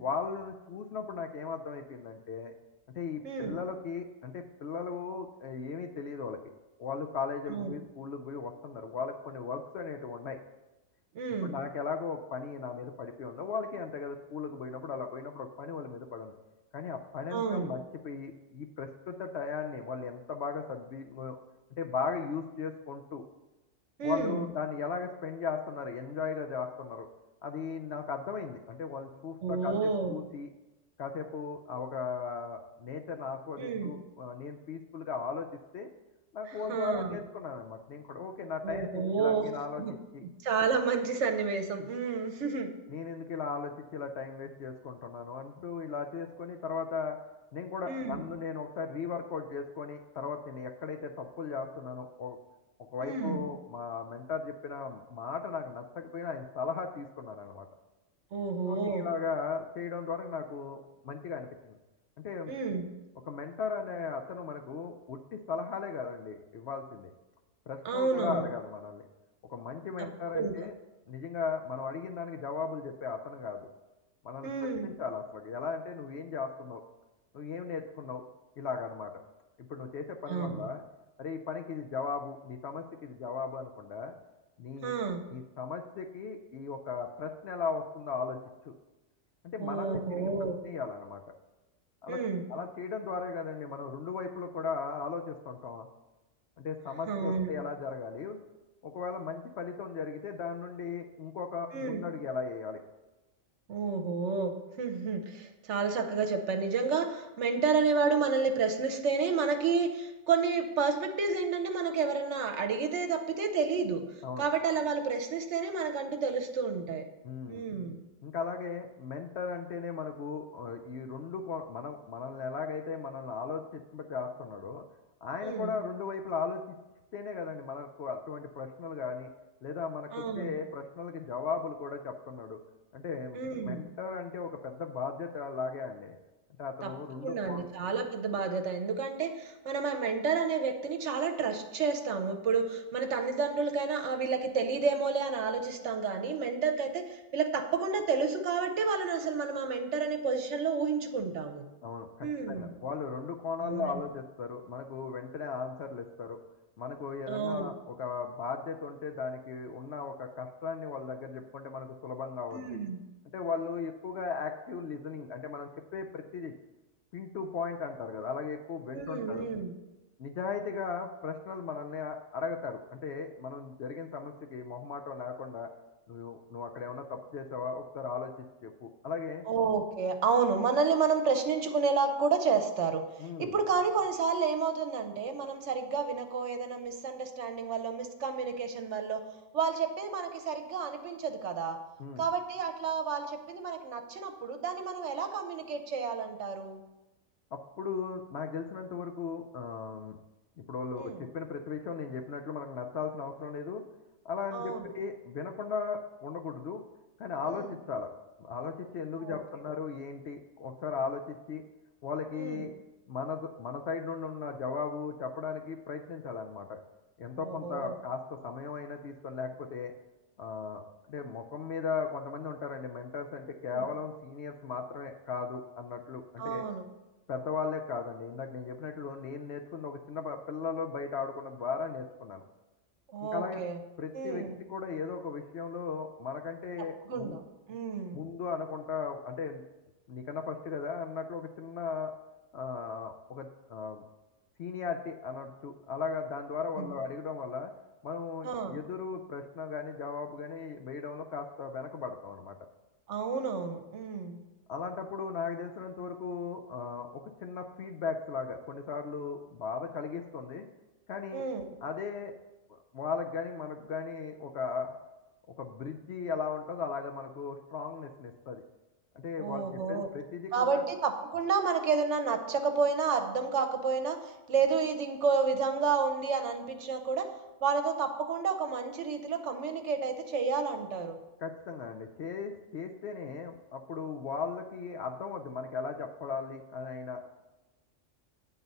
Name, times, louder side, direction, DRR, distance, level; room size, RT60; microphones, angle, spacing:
voice 1, 0.0-2.5 3.0-6.4 6.8-10.4 11.4-16.3 16.7-21.4 21.7-23.2 24.0-27.1 27.4-30.5 31.0-35.5 35.7-35.9 36.3-39.8 40.1-40.2 42.9-47.2 47.5-52.4 52.9-57.7 58.7-61.8 62.2-62.5 63.3-67.1 67.7-69.0 69.5-70.7 71.1-73.7 74.2-74.5 74.8-76.8 77.3-78.2 78.6-79.1 79.6-80.8 81.2-84.2 84.6-84.9 85.3-88.4 88.6-88.7 89.4-91.2 92.0-92.2 92.5-95.9 96.6-98.4 98.8-102.8 114.2-114.5 117.2-117.7 118.2-124.8 125.2-126.8 127.1-129.3 129.6-132.6 132.9-136.2 136.6-137.9 151.8-156.4 156.8-162.8 163.3-166.5 167.1-169.4 170.2-175.7 176.1-179.4 183.2-183.6 192.0-192.3 197.5-200.2 200.6-203.8 204.2-206.8 207.2-208.1 208.4-211.6 212.0-212.7 213.1-216.8 217.2-219.9 220.4-220.8 221.1-226.7 227.3-232.4 233.2-233.6 234.0-237.4 238.1-239.6 240.1-242.1 242.5-244.0 244.6-247.7 248.0-252.6 254.7-260.7 261.1-261.4 261.8-262.3 262.7-264.9 265.6-268.6 269.1-270.8 281.4-287.3, left 5 dB, 65° left, 5 dB, 0.8 m, -37 dB
voice 2, 3.2-3.6 7.5-7.7 11.1-11.5 17.3-17.7 24.0-24.5 29.4-30.1 33.6-33.9 36.5-37.2 38.6-39.5 39.8-39.9 40.4-42.7 47.9-48.2 53.0-53.4 58.3-59.1 62.5-62.9 67.8-68.5 70.0-70.1 70.3-70.5 74.4-74.9 80.3-80.7 84.8-85.2 89.6-90.6 92.1-92.4 97.1-97.5 101.7-102.0 103.7-117.1 117.5-118.0 125.4-125.7 130.1-130.5 133.3-133.8 136.8-136.9 137.2-151.6 152.2-152.7 153.6-154.0 157.3-157.7 162.5-163.0 168.9-169.7 179.5-189.2 189.5-191.8 192.2-196.8 201.0-201.2 204.5-204.9 207.5-207.7 209.2-209.4 212.4-212.7 217.4-218.0 223.7-223.9 226.4-226.8 233.1-233.8 234.1-234.6 237.1-237.4 237.7-238.2 246.8-246.9 248.4-248.8 253.1-254.4 261.3-261.7 269.4-270.1 270.5-277.3 277.6-281.2, right 5 dB, 65° right, 6 dB, 1.0 m, -30 dB
9.0 x 4.0 x 5.3 m, 1.0 s
omnidirectional pair, 1.4 m